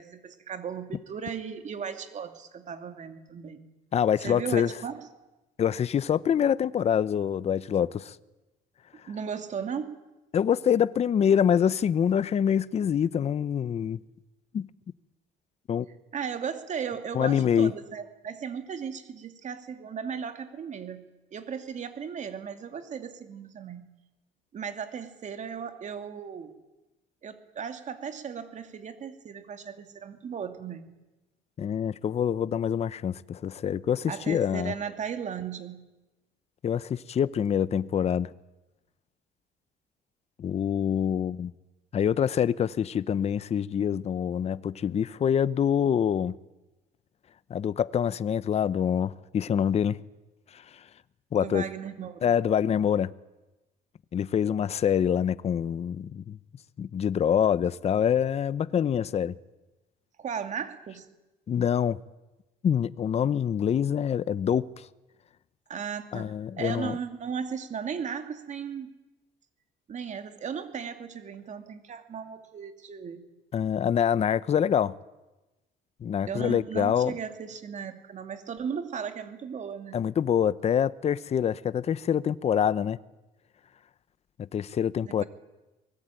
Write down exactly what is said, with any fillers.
depois que acabou a Ruptura, e, e o White Lotus, que eu tava vendo também. Ah, White Você Lotus, viu White Lotus? Eu assisti só a primeira temporada do, do White Lotus. Não gostou, não? Eu gostei da primeira, mas a segunda eu achei meio esquisita. Não. não... Ah, eu gostei. Eu, eu gosto de todas, né? Mas tem muita gente que diz que a segunda é melhor que a primeira. Eu preferi a primeira, mas eu gostei da segunda também. Mas a terceira, eu, eu, eu acho que até chego a preferir a terceira, porque eu achei a terceira muito boa também. É, acho que eu vou, vou dar mais uma chance pra essa série. Porque eu assisti a terceira a... é na Tailândia. Eu assisti a primeira temporada. O... Aí outra série que eu assisti também esses dias no, na Apple T V foi a do... A do Capitão Nascimento lá, do... Esqueci o nome dele. O do ator. Wagner Moura. É, do Wagner Moura. Ele fez uma série lá, né, com... de drogas e tal. É bacaninha a série. Qual? Narcos? Não. O nome em inglês é, é Dope. Ah, tá. É, eu eu não, não, não assisti não. Nem Narcos, nem... Nem essas. Eu não tenho Apple T V, então tem que arrumar um outro jeito de ver. Uh, a Narcos é legal. Narcos eu não, é legal. Eu não cheguei a assistir na época, não, mas todo mundo fala que é muito boa, né? É muito boa, até a terceira, acho que até a terceira temporada, né? A terceira temporada.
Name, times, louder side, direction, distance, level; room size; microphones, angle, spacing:
voice 1, 0.0-3.6 4.2-5.1 8.9-9.9 16.1-21.0 21.3-23.9 24.5-26.5 27.2-30.9 34.1-35.8 51.4-52.3 60.2-61.1 65.7-66.3 66.6-68.9 69.9-73.2 76.3-80.0 85.0-85.2, right 7 dB, 45° right, 2.6 m, -36 dB
voice 2, 3.9-4.7 5.6-8.2 10.3-14.0 14.5-14.7 15.7-15.9 17.1-17.7 31.6-34.7 36.6-38.3 40.4-41.5 41.9-46.3 47.5-50.0 50.5-50.6 51.3-51.6 52.2-53.1 54.1-56.4 56.8-59.4 61.5-62.0 62.6-64.7 66.1-66.9 73.5-75.0 76.0-77.1 79.9-83.0 84.4-85.2, left 8 dB, 40° left, 0.7 m, -25 dB
23.5 x 20.0 x 9.0 m
cardioid pair, 110°, 17 cm